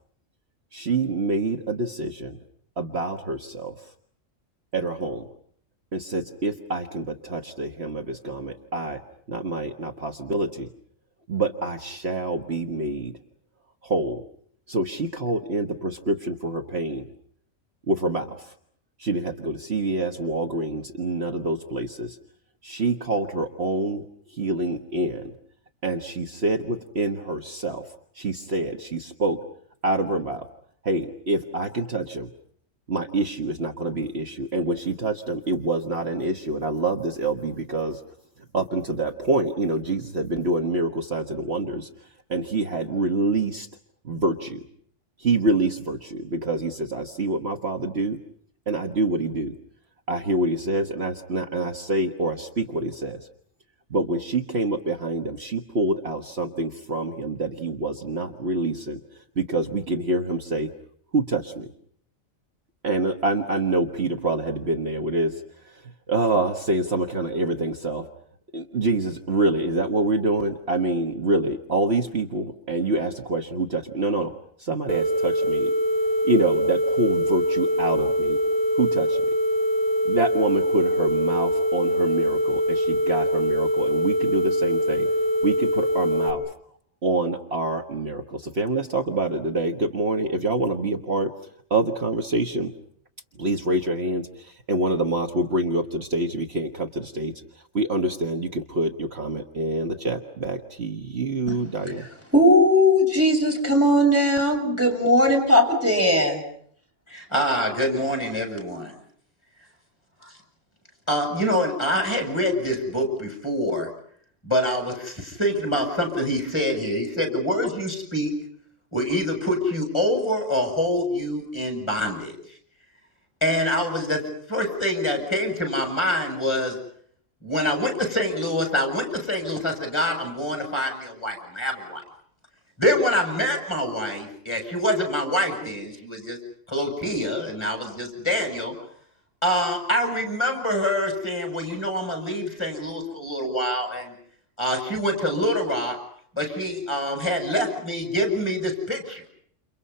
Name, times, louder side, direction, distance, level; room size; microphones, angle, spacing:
voice 1, 0.7-2.4 2.8-3.7 4.7-5.2 5.9-9.0 9.3-10.7 11.3-13.1 13.8-14.2 14.7-17.1 17.9-18.5 19.0-22.2 22.6-24.0 24.3-25.3 25.8-27.8 28.2-29.4 29.8-30.5 30.8-32.3 32.9-38.0 38.5-41.9 42.3-43.7 44.0-44.6 45.2-48.2 48.7-49.5 50.1-53.2 53.9-59.0 59.4-60.7 61.1-61.7 62.8-65.4 66.1-68.1 68.5-74.3 74.6-75.7 76.2-78.4 78.8-79.2 80.1-85.1 85.4-86.4 87.0-91.3 91.7-92.7 93.4-97.3 97.7-102.1, right 2 dB, 55° right, 1.8 m, -26 dB
sound 1, 74.9-86.3, equal, 40° left, 5.4 m, -23 dB
voice 2, 102.3-106.4, left 1 dB, 10° right, 7.3 m, -18 dB
voice 3, 107.1-108.9 110.2-110.3 111.1-113.9 114.4-118.3 118.9-122.4 123.4-124.2 124.5-126.7 127.4-132.0 132.8-136.4 136.7-138.7 139.4-144.1 144.6-146.0 146.3-149.2, equal, 20° left, 7.8 m, -25 dB
29.5 x 29.5 x 5.7 m
omnidirectional pair, 1.3 m